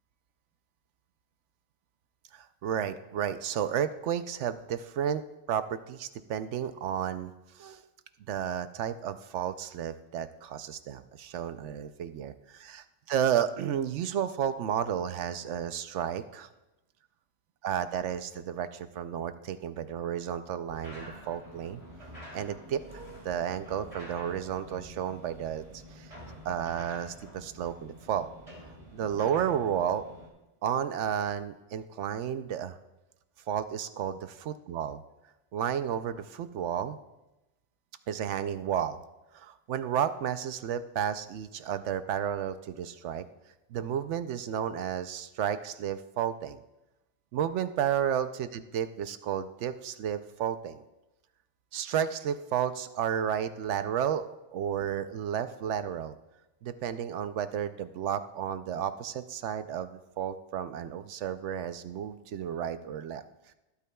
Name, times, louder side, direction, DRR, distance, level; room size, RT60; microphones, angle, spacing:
voice 1, 2.3-7.8 8.3-16.5 17.6-21.8 22.3-26.1 26.4-28.3 28.9-30.0 30.6-32.8 33.5-35.0 35.5-37.0 38.1-39.0 39.3-43.3 43.7-46.6 47.3-50.8 51.7-56.1 56.6-63.2, right 9 dB, 75° right, 11 dB, 0.9 m, -32 dB
sound 1, 20.7-30.3, equal, 25° right, 2.8 m, -48 dB
21.5 x 8.4 x 2.3 m, 0.98 s
omnidirectional pair, 1.3 m